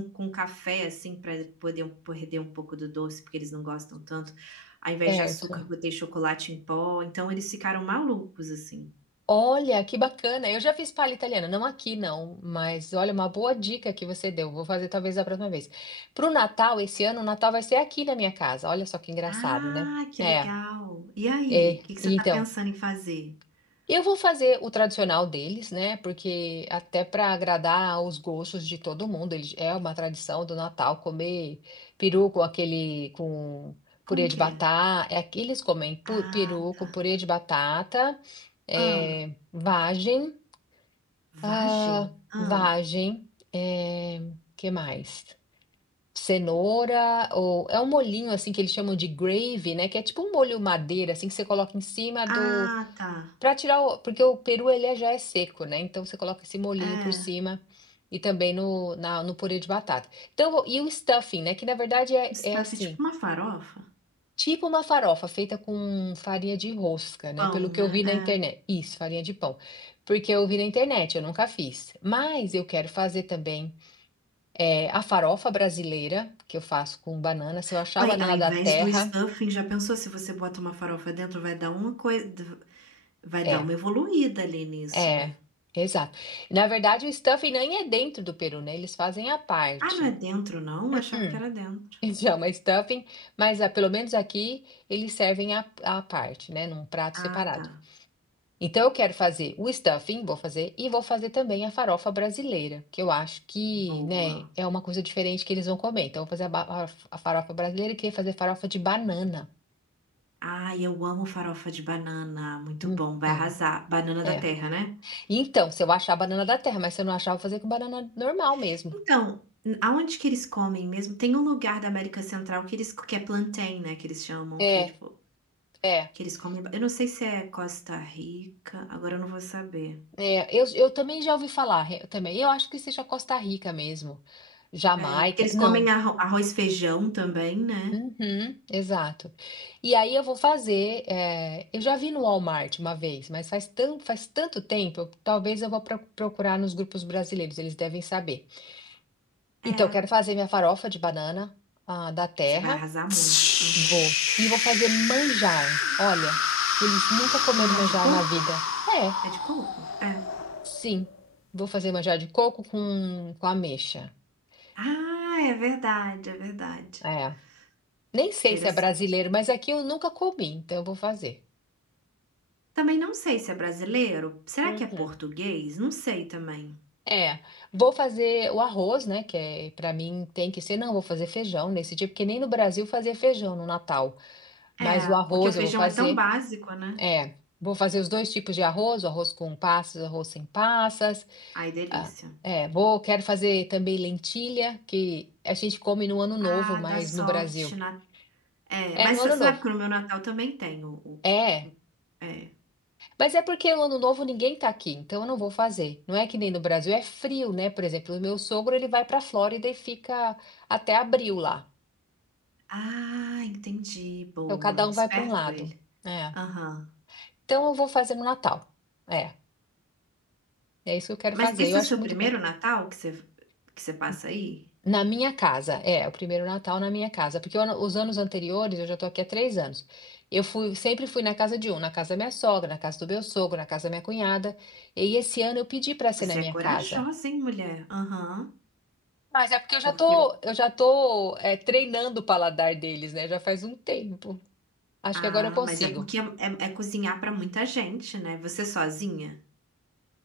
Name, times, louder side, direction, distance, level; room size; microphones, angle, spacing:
voice 1, 0.0-8.9 19.3-21.8 22.2-23.3 34.1-34.6 36.1-36.9 38.7-39.2 41.3-42.7 52.3-53.3 56.8-57.3 62.5-63.8 67.4-68.3 77.7-85.3 89.8-91.8 97.1-97.7 103.7-104.4 110.4-114.9 119.1-119.4 119.6-124.8 126.2-130.0 135.0-138.0 149.6-150.0 152.5-154.0 157.6-158.5 159.2-160.3 164.7-167.0 168.5-168.7 172.8-176.7 184.8-187.0 191.5-192.3 196.4-198.0 198.7-201.2 202.2-202.5 212.7-215.6 216.3-216.8 221.3-223.2 223.8-224.6 236.3-238.5 240.1-240.2 245.1-249.4, right 2 dB, 75° right, 1.6 m, -30 dB
voice 2, 5.1-5.6 9.3-19.9 20.2-20.5 21.5-21.8 22.0-22.4 23.9-33.7 34.1-40.3 41.4-42.1 42.4-43.2 43.5-45.2 46.2-52.7 53.4-57.6 58.1-63.0 64.4-73.7 74.5-79.1 83.4-83.6 84.9-85.3 85.7-90.0 90.9-91.4 92.0-97.6 98.6-109.5 112.8-113.0 113.3-113.5 114.2-114.4 115.0-118.9 124.6-124.9 125.8-126.1 130.2-135.8 137.9-149.0 149.6-151.5 151.9-152.8 153.8-156.4 156.8-158.6 158.9-159.1 160.6-161.1 161.5-164.1 164.6-164.7 167.0-167.4 168.1-171.3 174.6-175.1 177.1-184.5 184.8-186.2 187.0-187.3 187.6-191.6 191.9-192.1 192.4-197.7 199.0-199.5 201.2-201.7 203.2-211.6 214.5-215.7 216.0-216.4 217.1-218.6 219.1-219.3 220.9-222.1 224.9-237.0 239.3-244.4 245.0-246.0, left 3 dB, 20° left, 0.4 m, -27 dB
sound 1, 153.1-161.2, left 9 dB, 60° left, 0.7 m, -26 dB
11.0 x 4.4 x 4.7 m
head